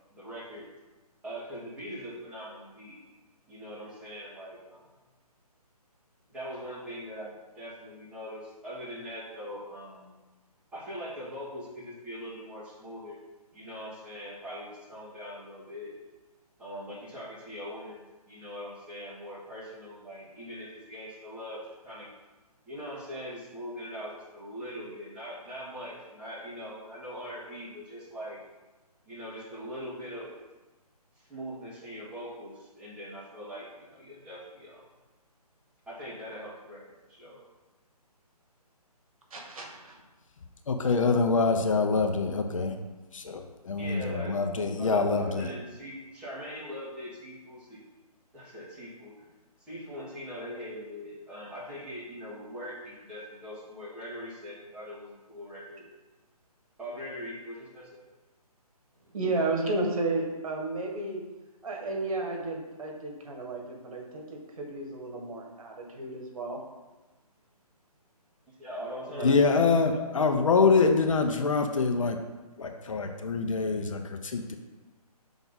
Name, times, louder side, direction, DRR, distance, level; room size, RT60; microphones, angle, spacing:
voice 1, 0.1-0.7 1.2-3.0 3.5-4.9 6.3-10.1 10.7-13.2 13.5-15.9 16.6-18.0 18.3-22.1 22.7-28.4 29.1-30.3 31.2-34.9 35.9-36.8 37.1-37.4 43.7-44.4 44.8-47.8 48.3-49.1 49.6-55.9 56.8-58.1 68.5-69.4, equal, 5° right, -9 dB, 1.7 m, -41 dB
voice 2, 39.3-39.9 59.1-61.2 61.6-66.6 69.2-69.6, right 2 dB, 60° right, 1 dB, 1.7 m, -33 dB
voice 3, 40.7-42.8 43.1-45.5 69.2-72.2 72.6-74.6, left 4 dB, 55° left, 5 dB, 0.8 m, -25 dB
6.0 x 3.9 x 5.4 m, 1.2 s
hypercardioid pair, 155°, 20 cm